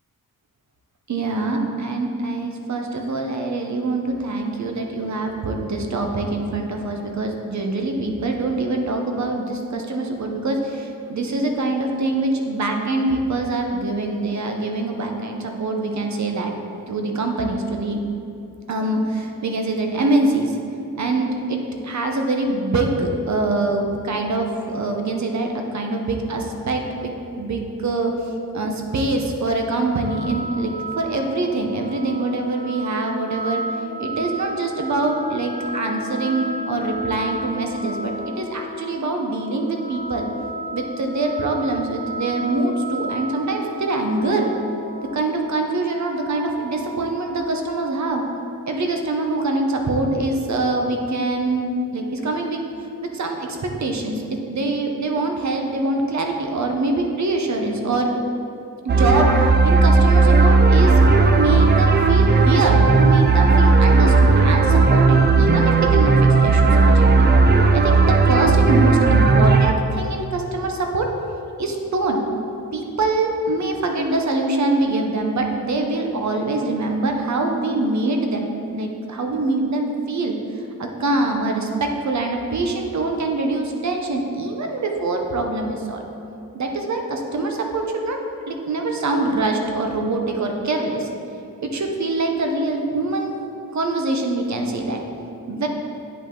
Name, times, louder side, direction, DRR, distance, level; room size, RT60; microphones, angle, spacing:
voice 1, 1.1-16.5 16.9-18.0 18.7-20.5 21.0-21.6 21.8-27.1 27.4-28.1 28.5-33.6 34.0-40.3 40.7-44.5 45.1-48.2 48.7-52.6 53.1-54.2 54.5-58.1 58.8-60.9 61.2-67.3 67.7-71.1 71.6-72.2 72.7-80.4 80.8-86.0 86.5-88.2 88.5-91.1 91.6-93.3 93.7-95.0 95.5-95.7, right 2 dB, 55° right, 3 dB, 0.8 m, -24 dB
sound 1, 29.9-48.1, right 1 dB, 15° left, 1.0 m, -33 dB
sound 2, 58.9-69.7, right 3 dB, 30° right, 0.4 m, -15 dB
8.8 x 5.4 x 3.7 m, 2.8 s
wide cardioid pair, 135°, 34 cm